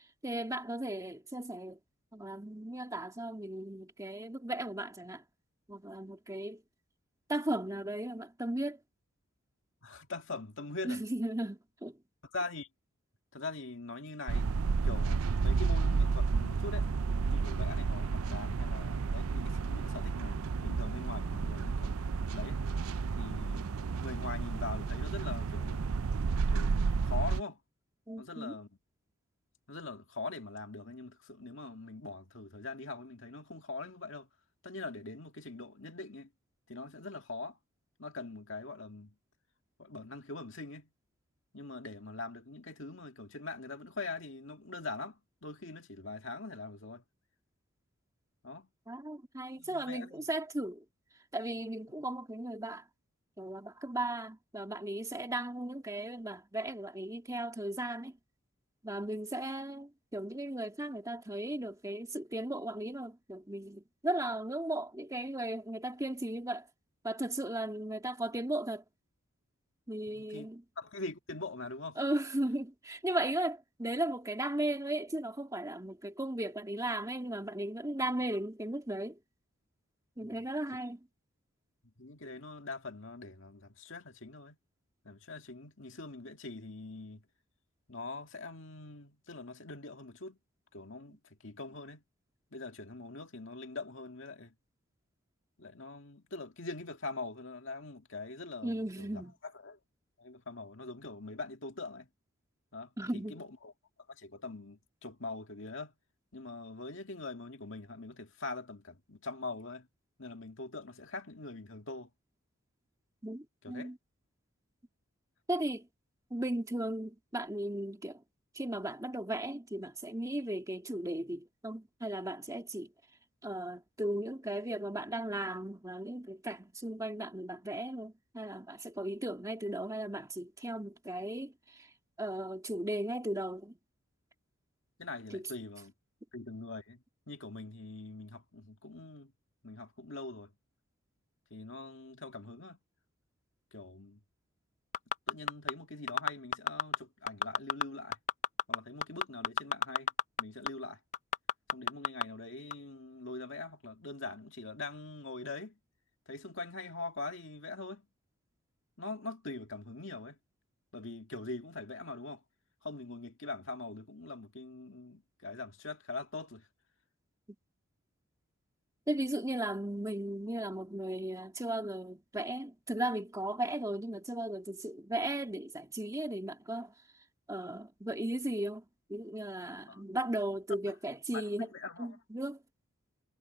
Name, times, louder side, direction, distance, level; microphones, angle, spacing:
voice 1, 0.2-1.8 2.1-5.2 5.7-6.6 7.3-8.8 10.8-12.0 28.1-28.5 48.9-50.8 51.3-52.8 53.4-58.2 58.8-66.7 67.0-68.8 69.9-70.6 72.0-79.2 80.2-81.0 98.6-99.3 103.0-103.4 113.2-114.0 115.5-115.9 116.3-118.2 118.5-122.9 123.4-131.9 132.2-133.7 135.3-135.4 169.1-176.9 177.5-181.7 182.0-182.6, right 1 dB, 15° right, 2.0 m, -36 dB
voice 2, 9.8-11.0 12.3-12.7 13.3-14.5 14.8-16.9 17.3-22.0 22.3-22.6 23.2-23.6 24.0-25.8 26.5-26.8 27.0-27.6 28.2-28.8 29.7-34.3 34.6-36.3 36.7-37.6 38.0-39.1 39.8-40.9 41.5-47.0 48.4-48.7 49.6-50.3 70.1-70.5 70.8-72.0 80.2-80.4 82.0-84.6 85.0-87.2 87.9-90.4 90.7-92.0 92.5-94.5 95.6-99.8 100.2-102.1 102.7-103.7 104.1-105.9 106.3-109.9 110.2-112.1 113.6-113.9 135.0-135.9 136.3-139.3 139.6-140.5 141.5-142.8 143.7-144.2 145.3-148.2 148.7-150.1 150.4-151.0 151.7-155.8 156.3-158.1 159.0-160.4 160.9-162.4 162.8-166.7 179.9-180.0 180.8-180.9 181.3-182.2, left 3 dB, 60° left, 2.2 m, -43 dB
sound 1, 14.3-27.4, right 4 dB, 85° right, 0.5 m, -31 dB
sound 2, 144.9-145.7 146.1-147.0 147.3-147.8 148.1-150.4 150.7-150.8 151.1-152.2 152.7-152.8, left 8 dB, 35° left, 0.5 m, -30 dB
head